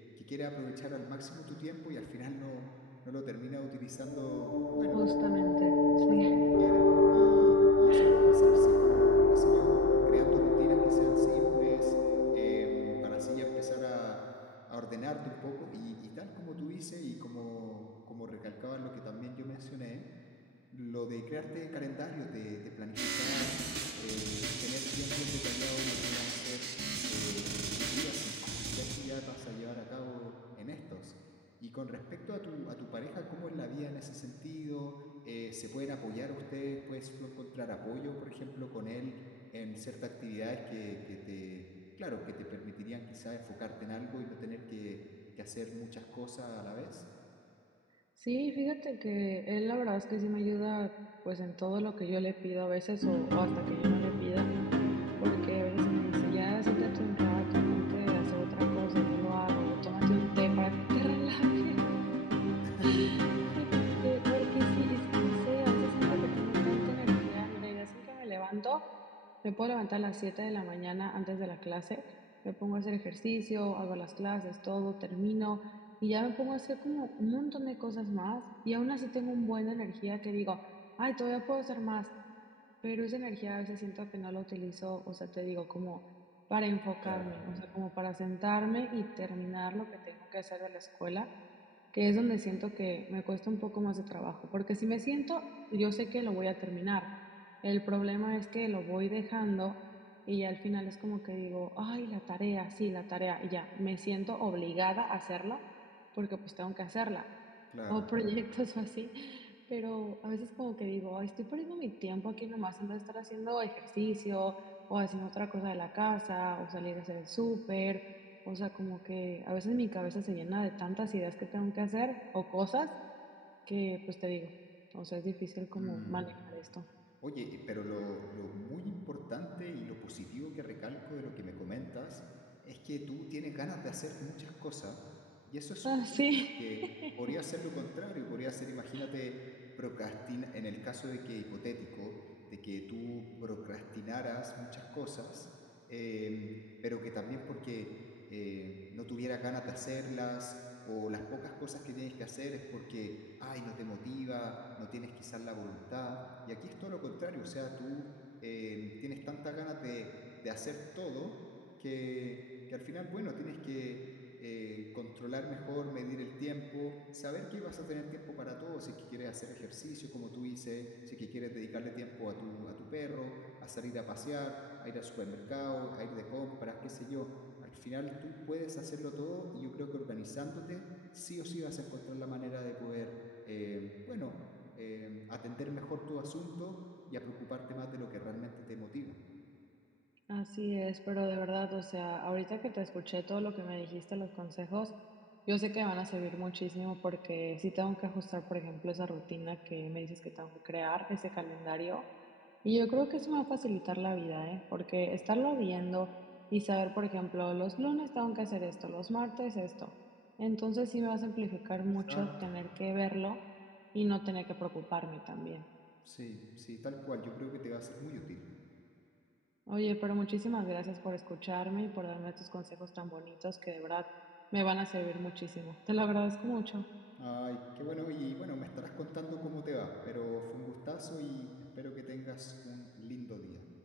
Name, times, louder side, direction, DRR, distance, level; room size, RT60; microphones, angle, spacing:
voice 1, 0.2-2.6 3.0-5.1 6.6-6.8 7.1-9.7 10.0-11.9 12.3-14.2 14.7-20.0 20.7-23.5 24.0-26.7 27.1-31.1 31.6-34.9 35.2-39.1 39.5-41.7 42.0-45.0 45.4-47.0 62.6-63.6 87.0-87.2 107.7-108.0 125.8-126.2 127.2-132.2 132.6-135.0 135.5-136.2 136.6-136.8 137.2-139.3 139.8-142.1 142.5-145.4 145.9-146.5 146.8-147.9 148.3-150.5 150.8-153.1 153.4-156.2 156.5-158.0 158.4-160.1 160.4-161.3 161.8-162.4 162.7-164.0 164.4-173.3 173.6-174.5 174.8-177.3 177.6-180.8 181.1-183.1 183.5-184.3 184.8-186.8 187.1-189.1 212.1-212.5 216.0-218.4 227.2-233.6, left 1 dB, 40° left, 3 dB, 1.6 m, -43 dB
sound 1, 4.1-14.3, left 2 dB, 65° left, 0.6 m, -26 dB
voice 2, 4.9-6.4 7.9-8.1 48.2-50.9 51.2-54.5 55.2-61.8 62.8-63.3 63.6-68.8 69.4-72.0 72.4-75.7 76.0-80.6 81.0-82.1 82.8-86.0 86.5-91.3 91.9-95.4 95.7-97.1 97.6-99.7 100.3-105.6 106.2-107.3 107.9-114.5 114.9-118.0 118.5-122.9 123.7-124.5 124.9-126.8 135.8-136.5 137.0-137.1 138.9-139.1 190.3-194.9 195.5-202.0 202.6-206.1 206.5-209.9 210.4-213.4 213.9-215.6 219.7-224.0 224.5-226.9, right 2 dB, 25° right, 11 dB, 0.5 m, -36 dB
sound 2, 23.0-29.0, right 4 dB, 55° right, 1.5 m, -37 dB
sound 3, 53.0-67.2, right 1 dB, 85° right, 1.6 m, -31 dB
19.5 x 15.5 x 8.9 m, 2.9 s
head